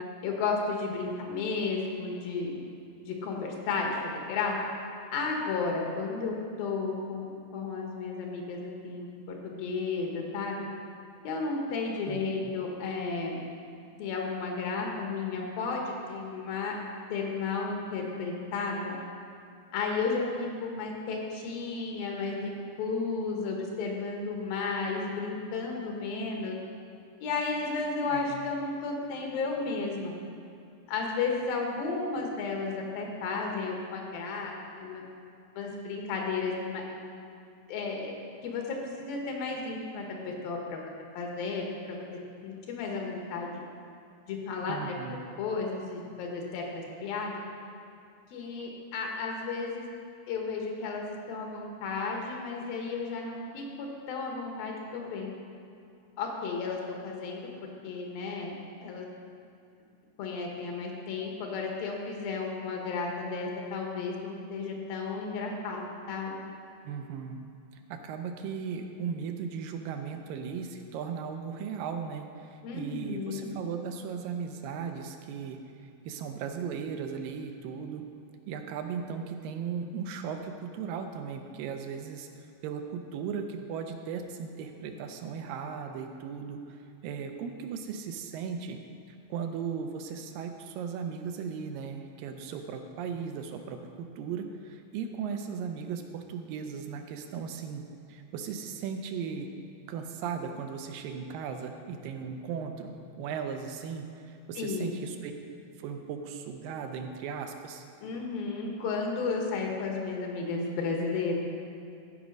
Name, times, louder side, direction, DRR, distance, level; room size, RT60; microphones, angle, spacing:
voice 1, 0.2-2.5 3.0-4.5 5.1-10.7 11.2-13.4 14.0-16.7 17.1-18.9 19.7-22.5 22.8-26.6 27.2-30.1 30.9-35.0 35.6-36.8 37.7-38.1 38.4-40.8 41.1-41.6 41.9-42.0 42.4-43.5 44.3-44.9 45.4-47.4 48.3-49.9 50.3-55.3 56.2-57.5 57.8-58.5 58.8-59.1 60.2-66.3 72.6-73.5 104.6-104.9 108.0-111.4, left 4 dB, 85° left, 0 dB, 3.0 m, -33 dB
voice 2, 12.1-12.5 28.3-28.5 44.7-45.2 66.9-67.4 67.9-75.6 76.1-78.0 78.5-82.3 82.6-88.8 89.1-99.5 99.9-105.3 105.8-107.8, right 6 dB, 85° right, 5 dB, 2.3 m, -37 dB
14.5 x 5.0 x 5.3 m, 2.5 s
omnidirectional pair, 4.1 m